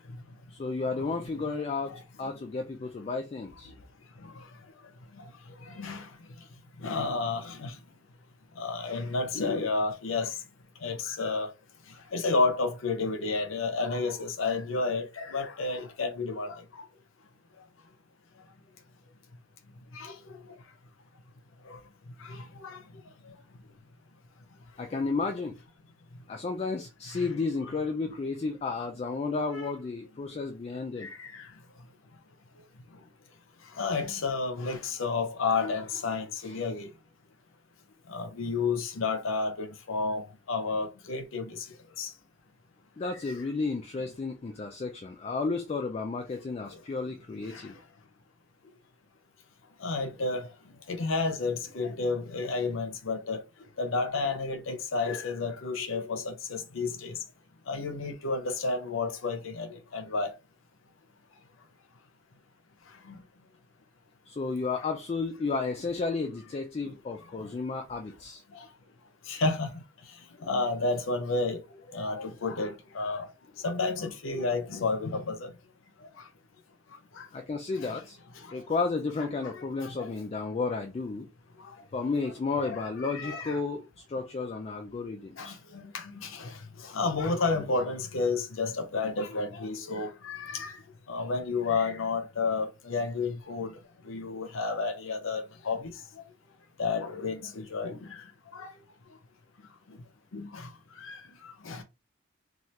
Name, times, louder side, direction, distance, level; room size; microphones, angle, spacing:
voice 1, 0.5-3.7 24.8-25.5 26.3-31.1 43.0-47.8 64.3-68.4 77.3-78.2 78.5-81.3 81.9-85.6, left 4 dB, 30° left, 0.3 m, -32 dB
voice 2, 1.9-2.3 4.2-4.3 5.2-5.3 5.7-6.1 6.8-7.7 8.6-10.3 10.8-11.5 12.1-16.8 19.9-20.1 21.7-21.8 22.2-22.8 27.1-27.3 29.5-29.7 31.0-31.5 33.8-36.9 38.1-41.7 42.0-42.1 46.7-46.8 47.5-47.7 49.8-50.5 50.9-53.4 53.8-57.2 57.7-60.3 63.1-63.2 66.8-66.9 67.4-67.5 68.5-68.7 69.3-69.8 70.4-71.6 71.9-73.3 73.6-75.5 77.1-77.2 77.8-78.0 78.4-78.5 79.2-80.1 81.6-81.7 82.2-83.6 85.4-90.8 91.1-93.7 94.0-95.9 96.8-98.2 98.5-98.7 100.3-100.7 101.0-101.2 101.6-101.8, left 3 dB, 80° left, 0.6 m, -31 dB
3.2 x 2.3 x 2.8 m
head